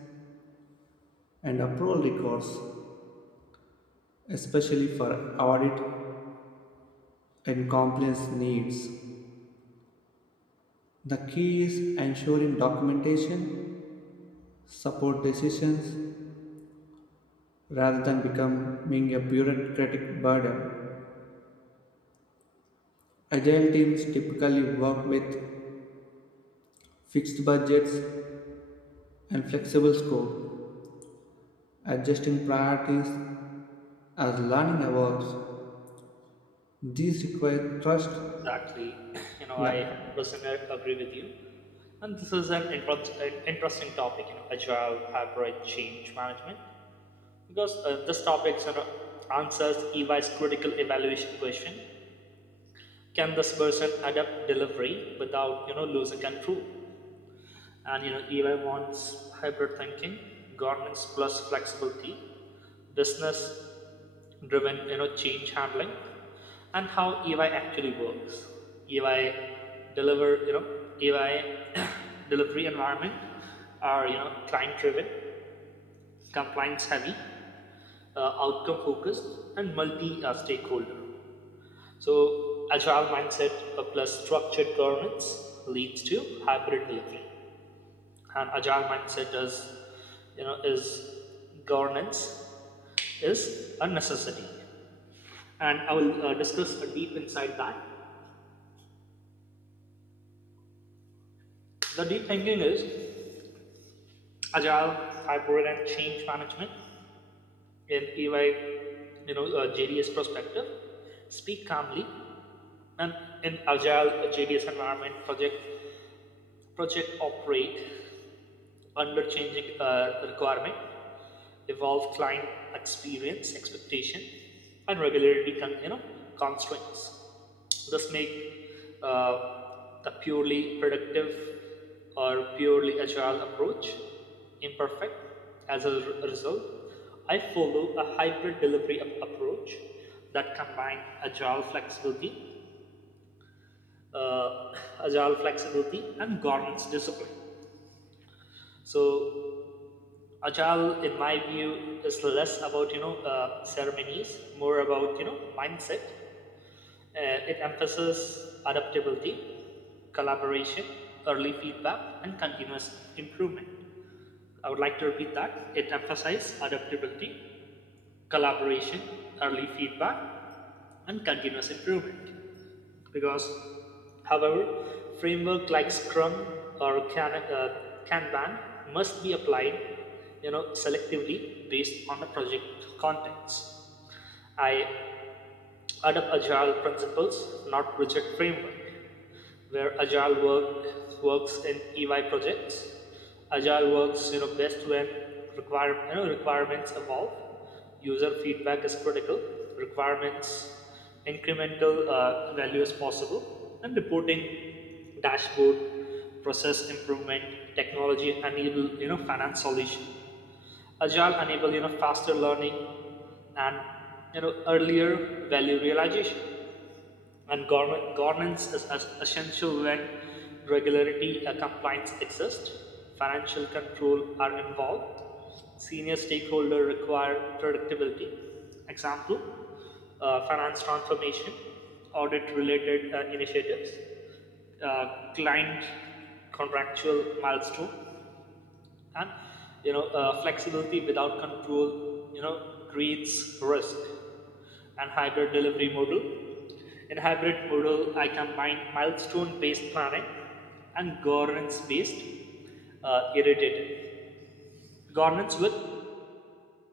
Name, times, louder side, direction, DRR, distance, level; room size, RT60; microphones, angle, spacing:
voice 1, 1.4-2.6 4.3-5.7 7.4-8.9 11.0-13.5 14.7-15.9 17.7-20.7 23.3-25.3 27.1-28.0 29.3-30.3 31.8-33.1 34.2-35.3 36.8-38.1 39.6-39.7, left 1 dB, 25° left, 5 dB, 0.7 m, -26 dB
voice 2, 38.4-41.3 42.0-46.6 47.5-48.9 49.3-51.8 52.8-52.9 53.1-56.7 57.5-60.2 60.6-62.2 62.9-63.5 64.4-66.0 66.4-68.5 68.9-69.4 70.0-70.7 71.0-71.5 71.7-75.1 76.2-77.2 78.2-79.3 79.6-81.0 81.8-85.4 85.7-87.2 88.3-89.7 89.9-91.0 91.5-92.3 93.0-93.5 93.8-94.5 95.2-97.8 101.8-102.9 104.4-106.7 107.9-108.7 109.3-110.7 111.3-112.1 113.0-113.2 113.4-116.0 116.8-118.1 119.0-120.8 121.7-122.5 122.7-124.2 124.9-126.0 126.4-127.1 127.7-128.4 128.7-129.5 130.0-131.5 132.1-134.0 134.6-135.1 135.7-136.7 137.3-139.8 140.3-142.3 144.1-147.3 148.5-149.3 150.4-156.1 157.1-159.4 160.1-160.9 161.2-163.6 164.6-167.3 168.3-169.1 169.4-170.2 171.1-172.1 173.1-173.5 174.2-177.8 178.1-178.6 178.9-179.8 180.4-181.4 181.7-183.7 184.1-185.0 185.9-188.7 189.3-195.2 195.6-197.4 198.0-199.5 199.8-203.5 203.8-204.5 205.2-205.8 206.1-207.5 207.8-210.1 210.6-212.8 213.6-213.8 214.3-216.4 217.5-222.7 223.2-225.1 225.5-228.3 228.9-229.5 229.8-229.9 230.2-231.5 232.1-234.0 234.8-235.9 236.5-238.0 239.1-242.0 242.3-242.6 242.9-244.1 244.7-246.3 246.9-250.3 250.9-252.2 253.0-253.9 255.1-255.8, right 1 dB, 10° right, 6 dB, 0.5 m, -30 dB
14.5 x 13.5 x 2.7 m, 2.4 s
head